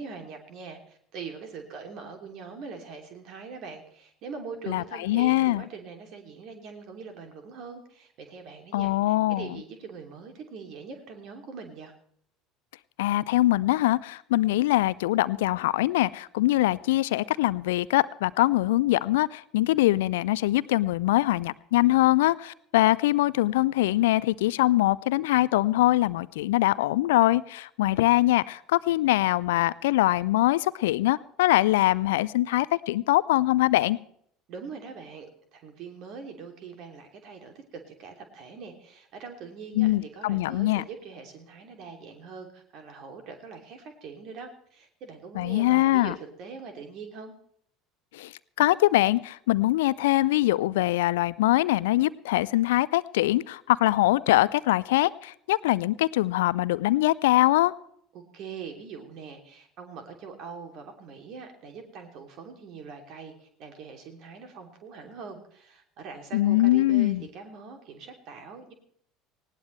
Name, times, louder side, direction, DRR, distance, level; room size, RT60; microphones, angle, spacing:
voice 1, 0.0-11.9 34.5-47.3 58.1-68.7, right 5 dB, 50° right, 5 dB, 2.8 m, -42 dB
voice 2, 4.7-5.6 8.7-9.5 13.0-34.0 39.7-40.8 45.4-46.1 48.1-48.3 48.6-57.7 66.3-67.3, left 16 dB, 65° left, 20 dB, 0.5 m, -23 dB
19.0 x 18.0 x 3.2 m, 0.67 s
figure-of-eight pair, 65°, 0 cm